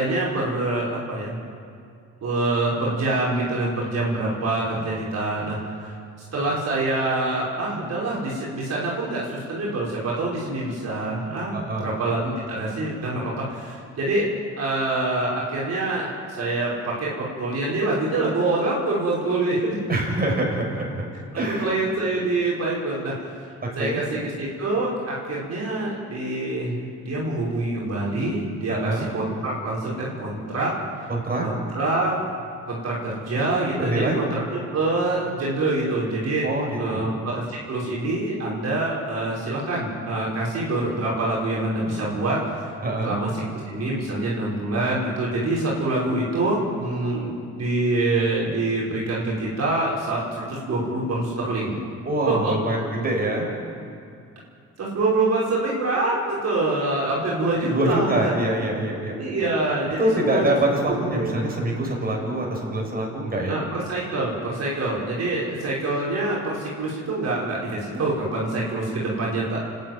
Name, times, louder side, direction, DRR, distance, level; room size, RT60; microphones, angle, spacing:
voice 1, 0.0-1.4 2.2-5.9 6.3-14.3 14.5-19.8 21.3-23.3 23.8-30.7 31.4-32.2 32.7-36.5 36.8-42.7 43.0-43.3 43.7-51.9 52.3-52.5 54.8-58.3 59.2-60.4 60.9-61.5 63.5-69.6, right 2 dB, 55° right, -5 dB, 5.8 m, -25 dB
voice 2, 11.5-11.9 19.9-21.0 21.4-21.8 23.6-24.0 28.7-29.1 31.1-31.4 33.8-34.2 36.4-37.1 42.8-43.2 52.0-53.5 57.4-59.2 60.0-63.6, right 1 dB, 30° right, -1 dB, 6.7 m, -25 dB
29.0 x 12.0 x 9.5 m, 2.4 s
cardioid pair, 90°, 30 cm